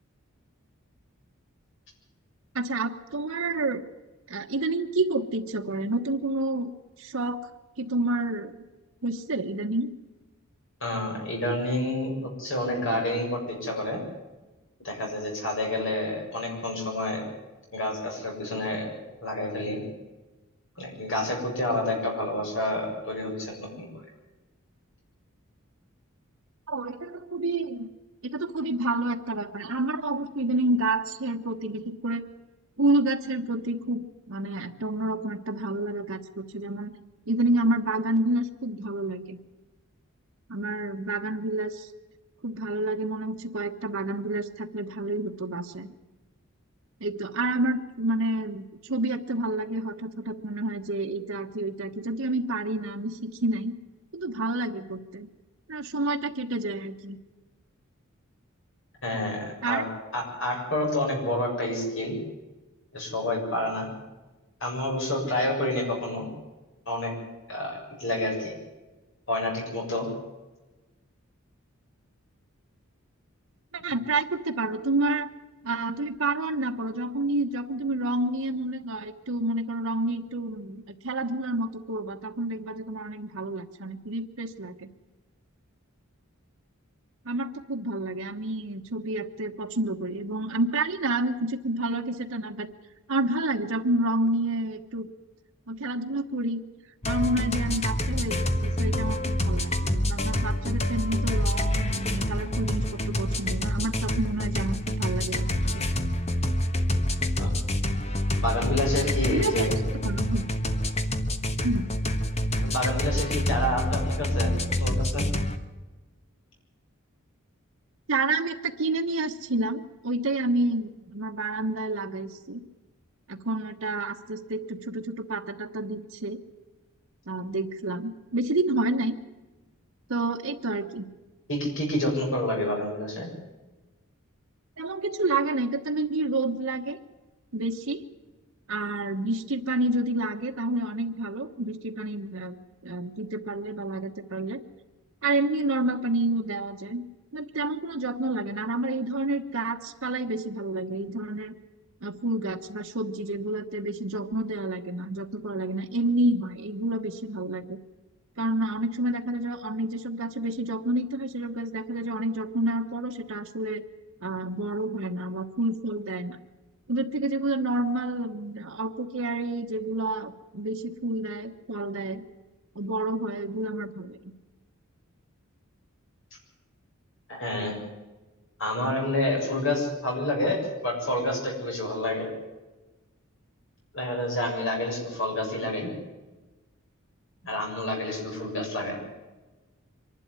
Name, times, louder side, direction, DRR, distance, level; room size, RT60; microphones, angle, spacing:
voice 1, 2.5-3.8 4.3-6.7 7.0-7.4 7.8-8.5 9.0-9.9 26.7-27.9 28.2-32.2 32.8-36.9 37.3-39.4 40.5-41.9 42.4-45.9 47.0-53.8 54.1-55.3 55.7-57.2 59.6-59.8 73.7-75.3 75.6-84.9 87.2-92.7 93.1-95.1 95.7-96.6 97.0-105.5 105.7-105.9 109.3-109.7 110.0-110.5 111.6-112.0 118.1-122.6 123.3-126.4 127.3-129.1 130.1-131.1 134.8-137.0 137.5-138.0 138.7-142.6 142.8-144.6 145.2-147.0 147.3-151.5 152.0-157.8 158.4-163.8 164.2-166.4 166.9-172.2 172.7-174.3, right 2 dB, 75° right, 2 dB, 1.3 m, -29 dB
voice 2, 10.8-14.0 14.8-17.2 17.7-18.9 19.2-19.8 20.8-23.9 59.0-59.8 60.1-62.2 62.9-63.9 64.6-66.3 66.9-67.1 67.5-68.5 69.3-70.1 107.4-107.6 108.4-109.7 112.6-114.5 114.8-115.3 131.5-133.3 177.3-177.8 178.6-182.3 183.9-185.9 187.4-189.0, left 1 dB, 60° left, 0 dB, 7.3 m, -29 dB
sound 1, 97.0-115.6, left 1 dB, 30° left, 1.3 m, -27 dB
24.5 x 12.0 x 9.6 m, 1.1 s
head